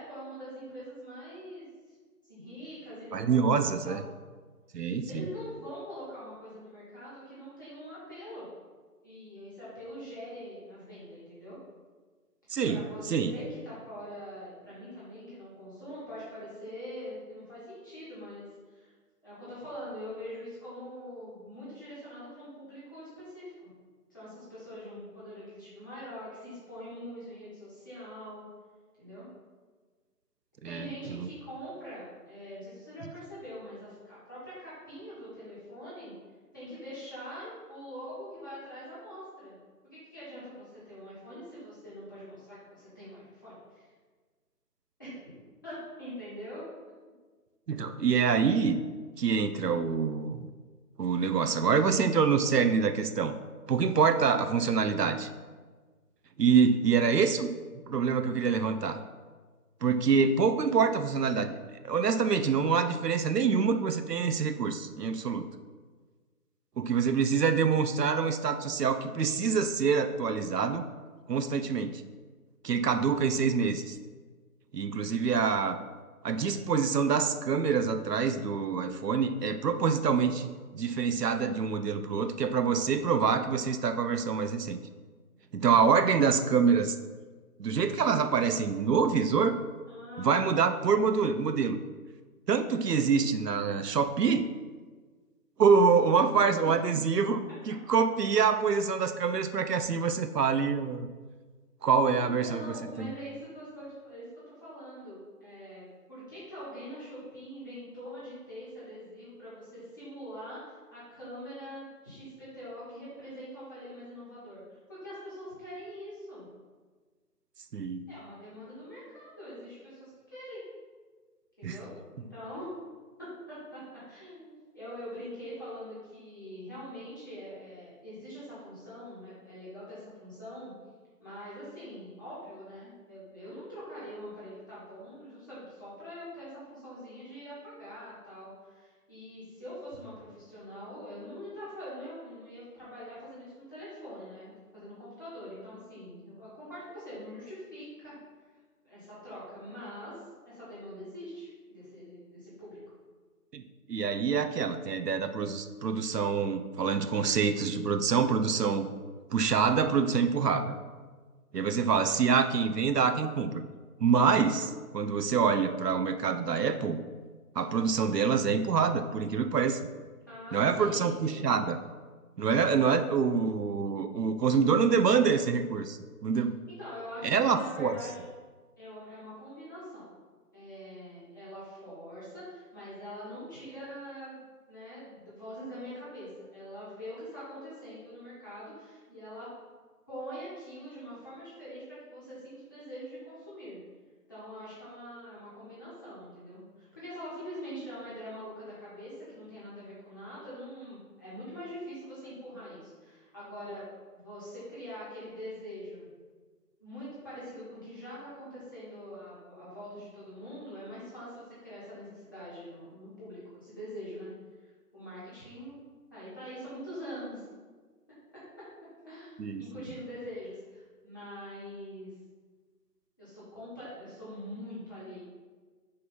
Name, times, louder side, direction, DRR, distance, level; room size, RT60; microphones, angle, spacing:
voice 1, 0.0-2.0 2.3-4.0 5.1-8.4 9.0-11.6 12.6-18.9 19.2-23.5 24.1-28.4 29.0-29.2 30.6-36.1 36.5-39.5 39.9-43.9 45.0-45.1 45.6-46.6 89.9-90.6 92.6-93.0 96.6-96.7 102.1-116.5 118.1-120.6 121.6-122.7 123.5-123.8 124.1-130.7 131.2-148.1 148.8-150.1 150.4-152.8 170.3-171.5 172.5-172.8 176.7-178.2 178.8-180.1 180.5-189.5 190.1-193.8 194.3-203.8 204.2-206.1 206.8-214.3 214.9-215.8 216.1-217.4 219.0-222.1 223.2-225.2, equal, 15° left, -11 dB, 1.2 m, -44 dB
voice 2, 3.1-4.0 4.7-5.3 12.5-12.8 13.1-13.3 30.6-31.3 47.7-48.8 49.2-50.5 51.0-53.4 53.7-55.3 56.4-57.5 57.9-59.0 59.8-61.6 61.8-65.5 66.8-70.8 71.3-72.0 72.6-74.0 74.7-75.8 76.2-84.8 85.5-87.0 87.6-89.6 90.2-91.8 92.5-94.5 95.6-101.1 101.8-102.6 103.0-103.1 117.7-118.0 121.6-121.8 153.5-153.6 153.9-158.9 159.3-160.8 161.5-163.6 164.0-167.0 167.6-169.8 170.5-171.8 172.4-176.6 177.2-177.9 219.4-219.6, right 6 dB, 85° right, 9 dB, 0.7 m, -26 dB
4.9 x 4.4 x 5.4 m, 1.4 s
figure-of-eight pair, 165°, 47 cm